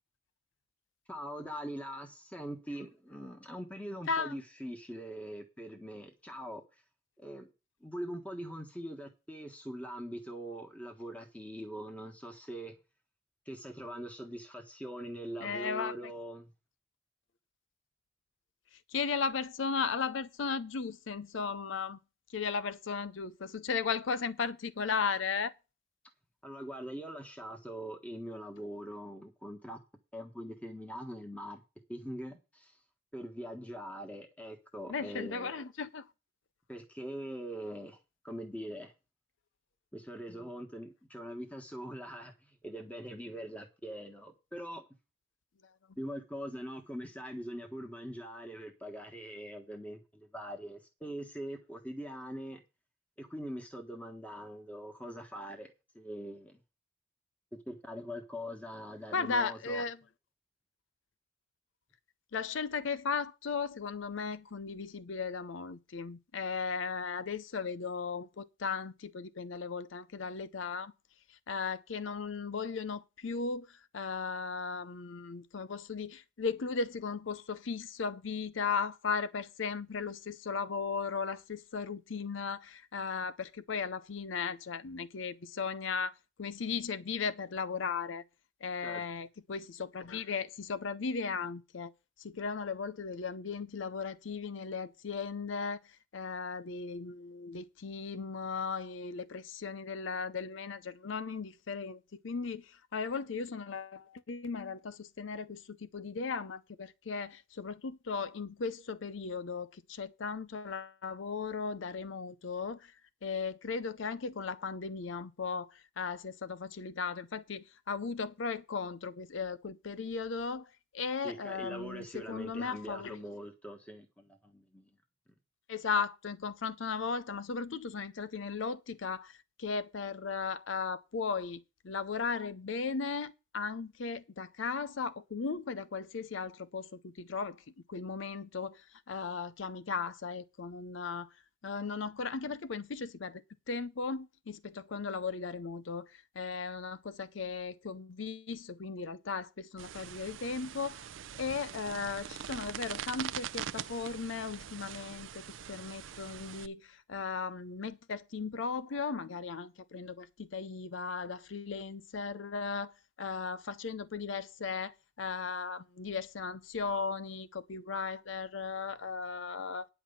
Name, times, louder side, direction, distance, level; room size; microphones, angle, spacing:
voice 1, 1.1-6.6 7.2-7.5 7.8-12.7 13.5-16.5 26.4-29.8 30.1-31.6 31.9-32.8 33.1-35.6 36.7-38.0 38.2-38.9 39.9-44.8 46.0-52.6 53.2-56.6 57.5-59.8 88.8-89.0 121.2-124.9, equal, 5° left, 1.4 m, -42 dB
voice 2, 15.4-16.1 18.9-22.0 22.3-25.5 34.9-36.1 59.1-60.0 62.3-70.9 71.5-88.2 88.6-91.9 92.2-95.8 96.1-112.9 113.2-123.2 125.7-137.6 137.9-141.3 141.6-143.4 143.7-151.0 151.4-169.9, left 5 dB, 75° left, 0.6 m, -36 dB
sound 1, 149.8-156.7, right 9 dB, 80° right, 0.5 m, -43 dB
10.0 x 6.0 x 6.9 m
head